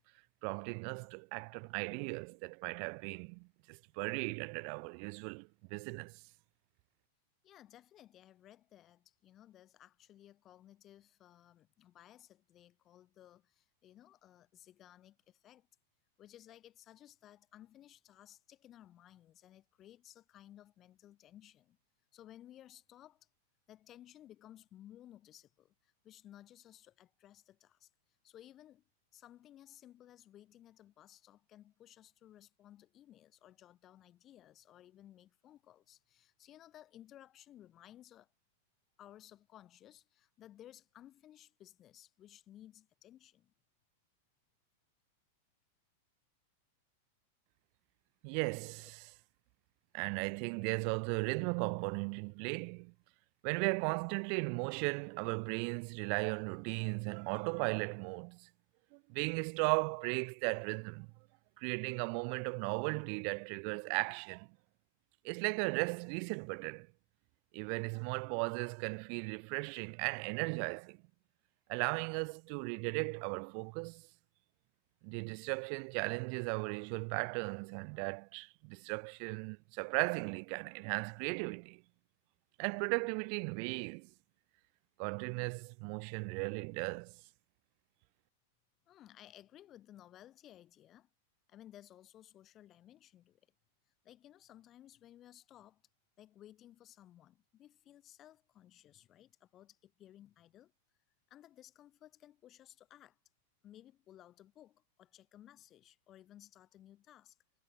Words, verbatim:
prompting us to act on ideas that might have been just buried under our usual busyness. Yeah, definitely. I have read that, you know, there's actually a cognitive um, bias at play called the, you know, uh, Zeigarnik effect, which is like it suggests that unfinished tasks stick in our minds and it creates a kind of mental tension. So when we are stopped, that tension becomes more noticeable, which nudges us to address the task. So even something as simple as waiting at a bus stop can push us to respond to emails or jot down ideas or even make phone calls. So, you know, that interruption reminds uh, our subconscious that there's unfinished business which needs attention. Yes, and I think there's also a rhythm component in play. When we are constantly in motion, our brains rely on routines and autopilot modes. Being stopped breaks that rhythm, creating a moment of novelty that triggers action. It's like a rest reset button. Even small pauses can feel refreshing and energizing, allowing us to redirect our focus. The disruption challenges our usual patterns, and that disruption surprisingly can enhance creativity and productivity in ways continuous motion rarely does. Hmm, I agree with the novelty idea. I mean, there's also a social dimension to it. Like, you know, sometimes when we are stopped, like waiting for someone, we feel self conscious, right, about appearing idle. And the discomfort can push us to act, maybe pull out a book, or check a message, or even start a new task.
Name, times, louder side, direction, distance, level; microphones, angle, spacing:
voice 1, 0.4-6.2 48.2-49.1 49.9-52.9 53.4-58.5 58.9-61.1 61.6-64.5 65.2-66.9 67.5-71.0 71.7-74.0 75.0-81.8 82.6-84.1 85.0-87.1, right 40 dB or more, 50° right, 0.8 m, -36 dB
voice 2, 7.4-15.7 16.2-21.8 22.1-23.3 23.7-27.9 28.2-28.8 29.1-38.3 39.0-43.5 50.6-50.7 88.9-91.1 91.5-93.4 94.0-95.8 96.2-100.7 101.3-103.2 103.6-107.4, left 12 dB, 35° left, 5.2 m, -58 dB
hypercardioid pair, 110°, 0 cm